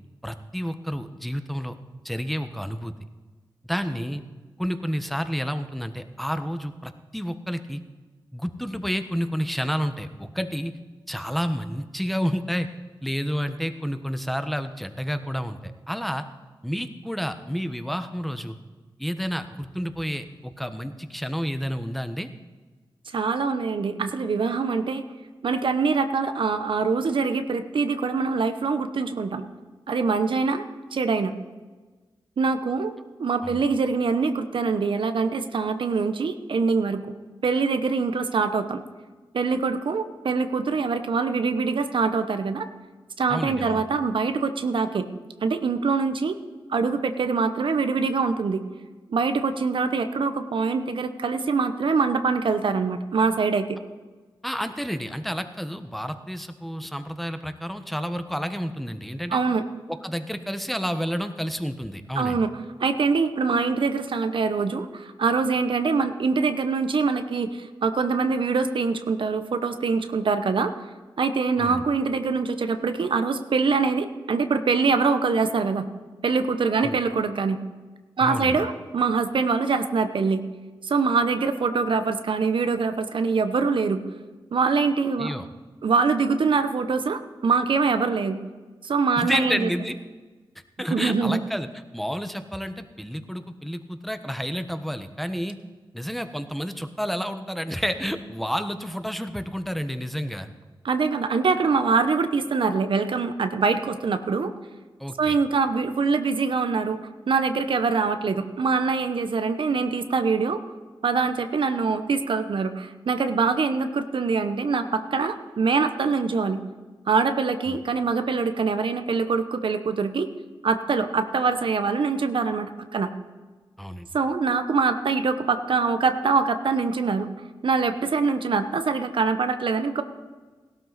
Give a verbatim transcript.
ప్రతి ఒక్కరు జీవితంలో జరిగే ఒక అనుభూతి. దాన్ని కొన్ని కొన్ని సార్లు ఎలా ఉంటుందంటే, ఆ రోజు ప్రతి ఒక్కళ్ళకి గుర్తుండిపోయే కొన్ని కొన్ని క్షణాలుంటాయి. ఒకటి చాలా మంచిగా ఉంటాయి. లేదు అంటే కొన్ని కొన్ని సార్లు అవి చెడ్డగా కూడా ఉంటాయి. అలా మీకు కూడా మీ వివాహం రోజు ఏదైనా గుర్తుండిపోయే ఒక మంచి క్షణం ఏదైనా ఉందా అండి? చాలా ఉన్నాయండి. అసలు వివాహం అంటే మనకి అన్ని రకాల ఆహ్, ఆ రోజు జరిగే ప్రతీది కూడా మనం లైఫ్ లాంగ్ గుర్తుంచుకుంటాం. అది మంచైనా, చెడైనా. నాకు మా అవును. పెళ్ళికి జరిగినయన్నీ గుర్తేనండి. ఎలాగంటే స్టార్టింగ్ నుంచి ఎండింగ్ వరకు. పెళ్లి దగ్గర ఇంట్లో స్టార్ట్ అవుతాం. పెళ్ళికొడుకు, పెళ్లి కూతురు ఎవరికి వాళ్ళు విడివిడిగా స్టార్ట్ అవుతారు గదా! స్టార్ట్ అయిన అవునండి. అవును. తర్వాత బయటకొచ్చిన దాకే. అంటే ఇంట్లో నుంచి అడుగు పెట్టేది మాత్రమే విడివిడిగా ఉంటుంది. బయటకొచ్చిన తర్వాత ఎక్కడో ఒక పాయింట్ దగ్గర కలిసి మాత్రమే మండపానికెళ్తారనమాట మా సైడయితే. ఆ! అంతేనండి. అంటే అలా కాదు. భారతదేశపు సాంప్రదాయాల ప్రకారం చాలా వరకు అలాగే ఉంటుందండి. ఏంటంటే, అవును. ఒక దగ్గర కలిసి అలా వెళ్ళడం కలిసి ఉంటుంది. అవును. అవునండి. అయితే అండి ఇప్పుడు మా ఇంటి దగ్గర స్టార్ట్ అయ్యే రోజు, ఆ రోజు ఏంటి అంటే మన ఇంటి దగ్గర నుంచి మనకి ఆహ్, కొంతమంది వీడియోస్ తీయించుకుంటారు, ఫోటోస్ తీయించుకుంటారు కదా! అయితే నాకు అవునండి. ఇంటి దగ్గర నుంచి వచ్చేటప్పటికి ఆ రోజు పెళ్లనేది అంటే ఇప్పుడు పెళ్లి ఎవరో ఒకళ్ళు చేస్తారు కదా! పెళ్లి కూతురు గాని, అవును. పెళ్లి కొడుకు గాని. మా సైడు అవునండి. మా హస్బెండ్ వాళ్ళు చేస్తున్నారు పెళ్లి. సో, మా దగ్గర ఫోటోగ్రాఫర్స్ కానీ, వీడియోగ్రాఫర్స్ కానీ ఎవ్వరూ లేరు. వాళ్ళేంటి వ అయ్యో! వాళ్ళు దిగుతున్నారు ఫోటోస్. మాకేమో ఎవరు లేరు. సో, మా అన్నయ్య ఏం ఇదేంటండి ఇది? అలా చేసారు కాదు. మామూలుగా చెప్పాలంటే పెళ్లి కొడుకు, పెళ్లి కూతురే అక్కడ హైలైట్ అవ్వాలి. కానీ నిజంగా కొంతమంది చుట్టాలు ఎలా ఉంటారంటే వాళ్ళొచ్చి ఫోటో షూట్ పెట్టుకుంటారండి నిజంగా. అదే కదా! అంటే అక్కడ మా వారిని కూడా తీస్తున్నారులే. వెల్కమ్ అంటే బయటకొస్తున్నప్పుడు. So, okay. ఇంకా బి ఫుల్ బిజీగా ఉన్నారు. నా దగ్గరికి ఎవరు రావట్లేదు. మా అన్నయ్య ఏం చేశారంటే, "నేను తీస్తా వీడియో పద" అని చెప్పి నన్ను తీసుకెళ్తున్నారు. నాకది బాగా ఎందుకు గుర్తుంది అంటే, నా పక్కన మేనత్తలు నుంచోవాలి. ఆడపిల్లకి కానీ, మగ పిల్లోడికి కానీ ఎవరైనా పెళ్ళికొడుకు, పెళ్ళికూతురికి అత్తలు, అత్త వరుస అయ్యేవాళ్ళు నించుంటారనమాట పక్కన. అవునండి. సో, నాకు మా అత్త ఇటొక పక్క ఒక అత్త, ఒక అత్త నించున్నారు. నా లెఫ్ట్ సైడ్ నుంచున్న అత్త సరిగ్గా కనపడట్లేదని ఒక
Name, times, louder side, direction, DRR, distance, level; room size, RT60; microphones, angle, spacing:
voice 1, 0.2-1.8 2.0-2.9 3.6-4.2 4.6-7.8 8.3-10.7 11.1-12.7 13.0-16.2 16.6-18.6 19.0-22.3 33.4-33.6 43.3-43.8 54.4-59.4 59.9-62.4 71.6-71.8 76.8-77.0 78.2-78.6 85.2-85.5 89.2-90.0 90.8-91.7 91.9-95.6 95.9-100.5 105.0-105.4 117.7-117.8 123.8-124.1, equal, ahead, 9 dB, 1.3 m, -30 dB
voice 2, 23.1-25.0 25.4-29.4 29.9-30.6 30.9-31.3 32.4-32.9 33.2-37.1 37.4-38.8 39.3-42.7 43.2-45.1 45.4-46.4 46.7-48.6 49.1-53.8 59.3-59.6 62.1-62.5 62.8-70.7 71.2-75.8 76.2-77.6 78.2-80.4 80.8-84.0 84.5-85.3 85.8-88.4 88.8-89.7 90.9-91.4 100.8-104.5 105.2-107.0 107.3-110.6 111.0-116.6 117.1-120.3 120.6-123.1 124.1-127.3 127.6-130.0, right 4 dB, 65° right, 9 dB, 0.9 m, -24 dB
16.5 x 12.5 x 4.1 m, 1.3 s
cardioid pair, 45°, 9 cm